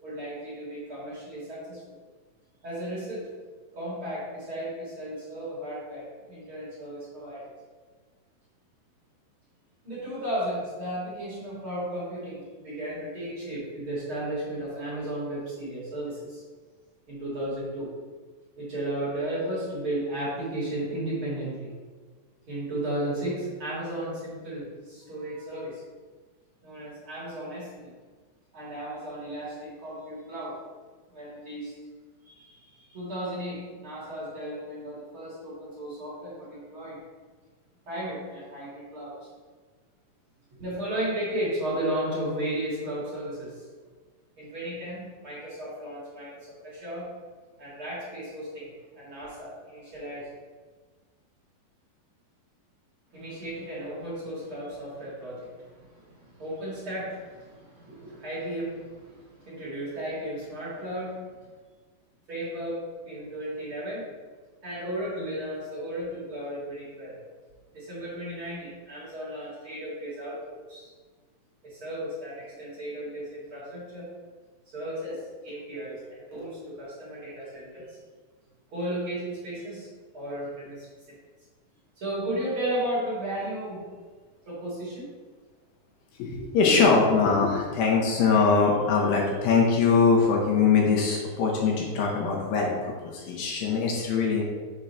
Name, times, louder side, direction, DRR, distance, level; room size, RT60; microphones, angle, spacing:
voice 1, 0.0-1.8 2.6-3.3 3.7-7.5 9.8-16.4 17.1-17.9 18.6-21.7 22.5-25.8 26.6-27.9 28.5-30.6 31.1-31.7 32.2-37.0 37.9-39.2 40.6-43.6 44.4-47.1 47.6-48.7 48.9-50.3 53.1-61.2 62.3-62.8 63.0-64.0 64.6-67.2 67.7-70.9 71.6-74.1 74.7-78.0 78.7-79.9 80.1-80.9 82.0-83.8 84.5-85.0 86.3-86.5, right 1 dB, 40° right, -9 dB, 2.5 m, -34 dB
voice 2, 86.2-94.4, left 5 dB, 80° left, -1 dB, 2.4 m, -22 dB
6.3 x 3.7 x 5.6 m, 1.5 s
omnidirectional pair, 4.5 m